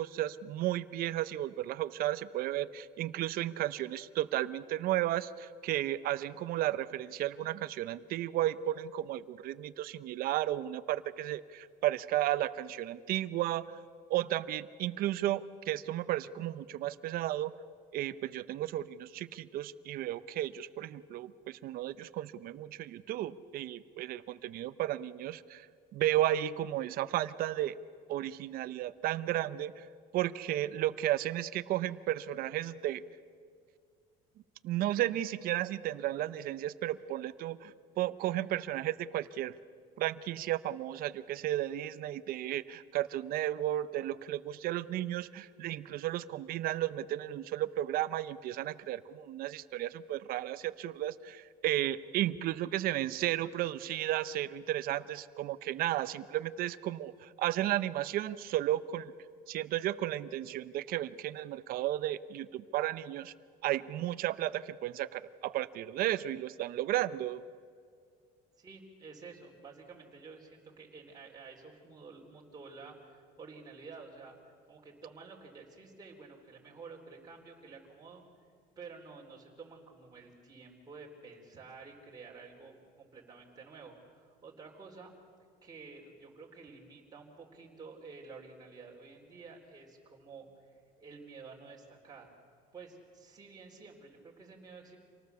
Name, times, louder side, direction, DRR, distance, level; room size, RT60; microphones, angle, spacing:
voice 1, 0.0-13.7 14.1-17.5 17.9-25.7 25.9-27.7 28.1-29.9 30.1-33.0 34.6-39.5 40.0-59.1 59.5-63.3 63.6-67.4, right 13 dB, 60° right, 15 dB, 0.8 m, -33 dB
voice 2, 68.6-74.4 74.7-78.2 78.8-85.1 85.6-92.3 92.7-95.0, right 4 dB, 25° right, -1 dB, 3.8 m, -51 dB
27.0 x 19.0 x 7.0 m, 2.1 s
cardioid pair, 125°, 17 cm